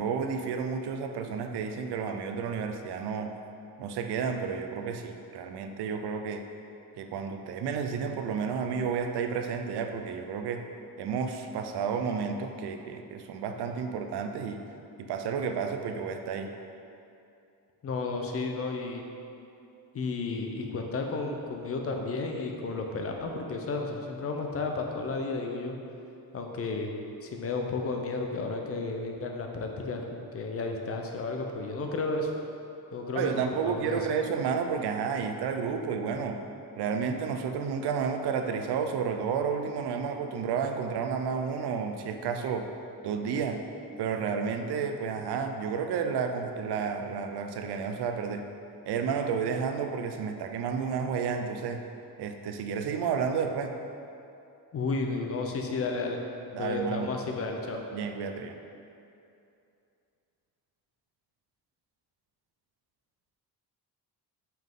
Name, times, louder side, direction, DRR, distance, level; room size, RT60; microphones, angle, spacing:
voice 1, 0.0-3.3 3.8-6.4 7.0-10.6 11.0-14.6 15.0-16.5 33.1-36.4 36.8-42.7 43.0-43.6 44.0-48.4 48.9-51.8 52.2-53.7 56.5-57.1 57.9-58.6, right 6 dB, 85° right, 6 dB, 0.6 m, -31 dB
voice 2, 17.8-19.0 19.9-25.8 26.3-26.9 27.2-32.3 32.9-34.0 54.7-56.2 56.6-57.8, left 3 dB, 40° left, 2 dB, 0.5 m, -32 dB
5.7 x 5.5 x 3.7 m, 2.7 s
cardioid pair, 175°, 39 cm